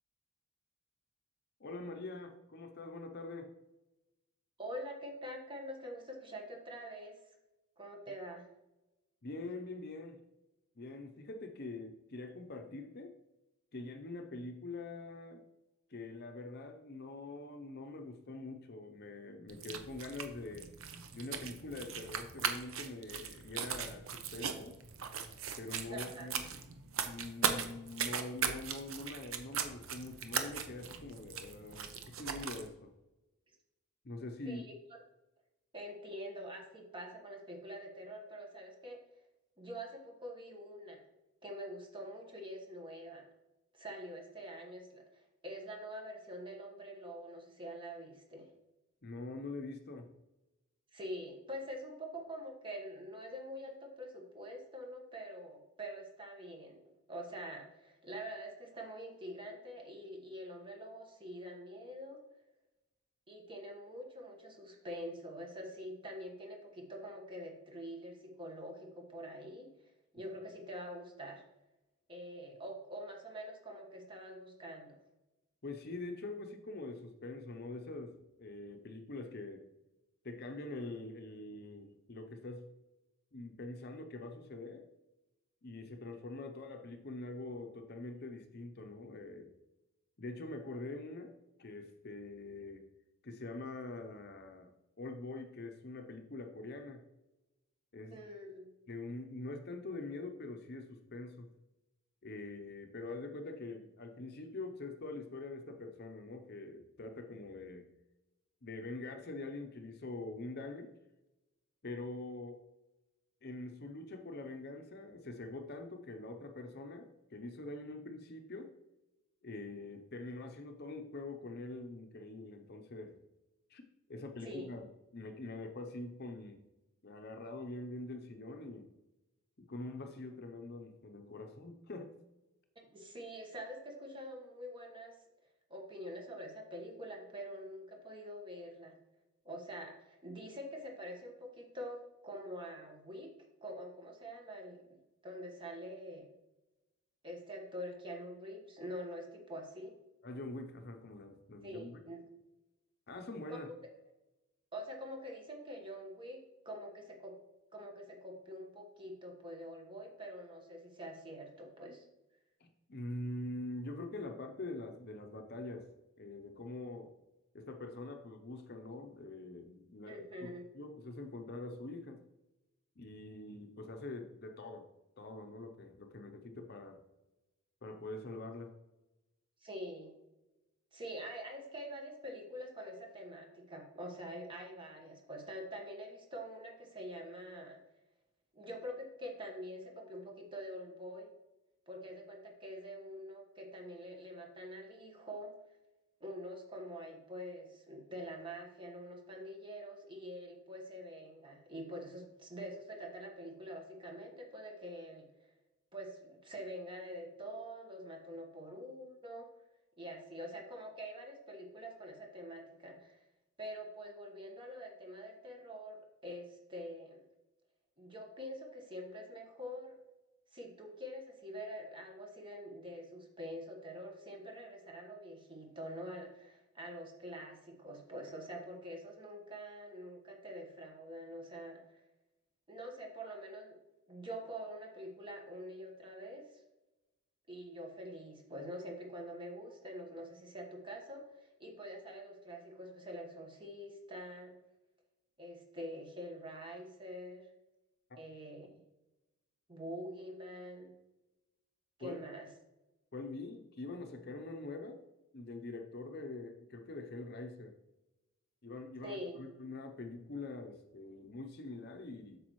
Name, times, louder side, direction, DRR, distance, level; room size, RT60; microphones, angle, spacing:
voice 1, 1.6-3.5 9.2-10.2 10.8-13.1 13.7-15.4 15.9-20.7 21.1-24.8 25.6-26.6 27.0-32.9 34.0-34.6 49.0-50.1 70.2-70.3 75.6-79.6 80.2-82.7 83.3-84.9 85.6-89.5 90.2-91.3 91.6-92.8 93.2-94.7 95.0-97.0 97.9-98.2 98.9-101.5 102.2-107.9 108.6-110.9 111.8-112.6 113.4-118.7 119.4-123.2 123.7-123.8 124.1-126.6 127.0-128.9 129.6-132.1 150.2-152.0 153.1-153.7 162.6-165.9 166.2-167.1 167.5-170.5 170.7-172.2 173.0-174.9 175.2-177.0 177.8-178.7 252.0-252.2 253.1-255.0 255.3-257.7 258.6-262.4, left 2 dB, 45° left, 6 dB, 0.7 m, -44 dB
voice 2, 4.6-7.1 7.8-8.4 25.9-26.3 34.4-34.6 35.7-39.0 39.6-41.0 41.4-43.3 43.7-48.5 50.9-56.8 57.1-62.2 63.3-69.7 70.1-71.4 72.1-75.0 98.1-98.7 124.4-124.7 132.9-135.2 135.7-138.9 139.4-143.3 143.6-145.0 145.2-146.3 147.2-149.9 151.6-152.2 153.5-153.7 154.7-157.4 157.7-162.1 170.1-170.6 179.6-180.1 180.9-187.8 188.5-191.3 191.9-195.8 196.2-205.3 205.9-209.5 210.0-213.2 213.6-217.2 218.0-220.0 220.5-232.0 232.7-233.7 234.1-236.5 237.5-244.5 245.4-247.5 248.2-248.8 249.7-250.9 252.0-252.5 259.0-259.4, equal, 20° right, 2 dB, 1.3 m, -46 dB
sound 1, 19.5-32.7, right 7 dB, 65° right, 0.8 m, -39 dB
8.4 x 6.8 x 3.1 m, 0.96 s
head